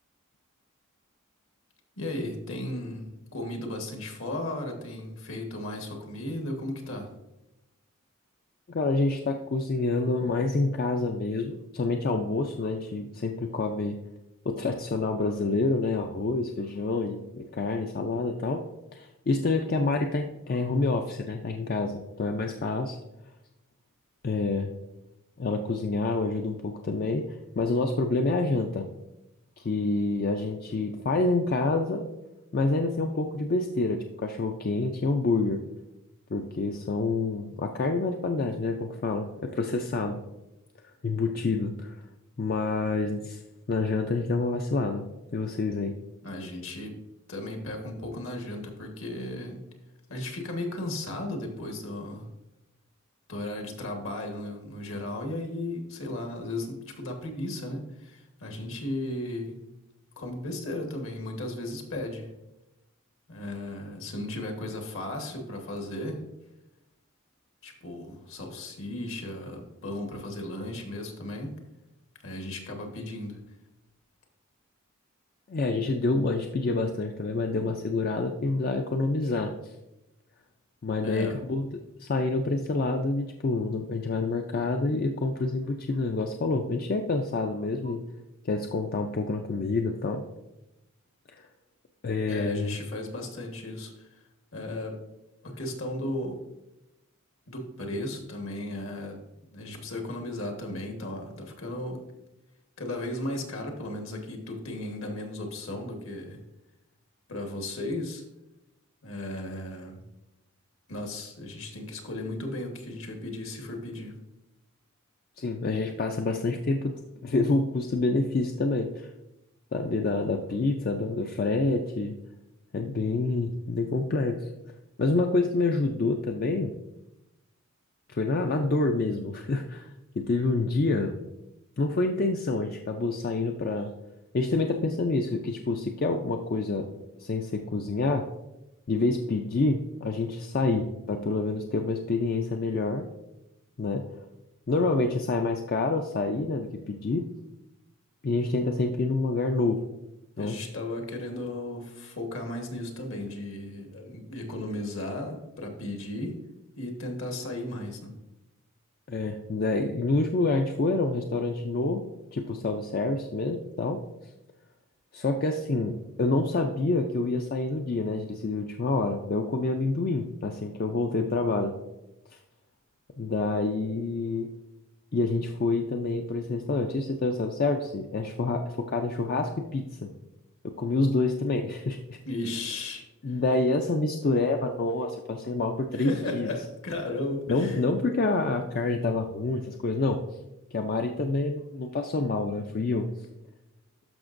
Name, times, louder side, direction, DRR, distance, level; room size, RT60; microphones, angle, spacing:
voice 1, 2.0-7.1 46.2-47.0 47.3-49.6 50.1-52.3 53.3-59.6 60.2-62.3 63.3-66.2 67.6-71.6 72.2-73.4 81.0-81.4 92.3-93.9 94.5-95.0 95.4-96.4 97.5-99.2 99.5-102.0 102.8-106.4 107.3-108.2 109.0-110.0 110.9-114.2 150.4-156.4 156.8-158.2 182.2-183.0 185.9-187.8, left 1 dB, 70° left, 3 dB, 1.4 m, -35 dB
voice 2, 8.7-14.0 14.5-18.6 18.9-23.0 24.2-24.7 25.4-28.9 29.6-32.0 32.5-35.6 36.3-40.2 41.0-41.9 42.4-43.4 43.7-46.0 75.5-79.7 80.8-88.0 88.4-90.2 91.3-91.5 92.0-92.8 115.4-116.9 117.2-119.1 119.7-122.1 122.7-124.5 125.0-126.7 128.1-129.9 130.2-131.1 131.8-133.9 134.3-136.9 137.2-138.3 138.9-143.1 143.8-144.1 144.7-147.2 148.2-149.8 150.4-150.6 159.1-162.0 162.3-164.0 165.1-171.7 172.3-172.4 173.2-174.5 175.1-180.1 180.6-182.2 183.2-186.5 187.5-190.2 190.7-193.1, left 3 dB, 45° left, 4 dB, 0.4 m, -27 dB
12.0 x 5.8 x 2.6 m, 0.95 s
head